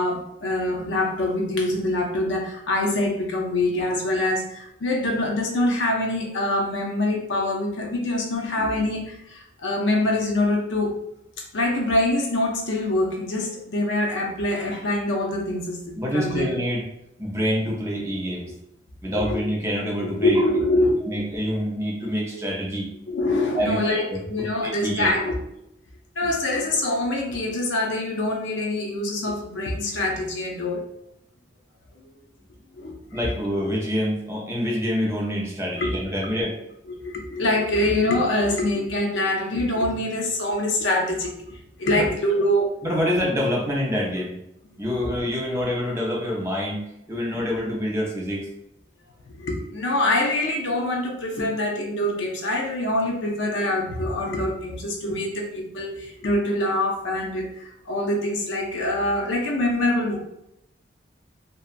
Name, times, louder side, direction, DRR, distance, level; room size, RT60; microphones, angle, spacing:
voice 1, 0.0-11.0 11.4-16.5 19.2-19.4 20.2-21.0 23.1-25.4 26.2-30.8 32.8-33.2 35.8-36.1 36.9-42.7 47.1-47.2 49.3-60.2, left 1 dB, 80° left, 1 dB, 0.5 m, -24 dB
voice 2, 16.0-16.9 17.2-18.5 19.0-20.4 21.1-22.9 23.5-24.2 24.6-25.1 33.1-36.6 41.9-42.1 42.8-44.4 44.8-48.5, equal, 15° right, -3 dB, 0.5 m, -26 dB
2.8 x 2.1 x 2.4 m, 0.80 s
head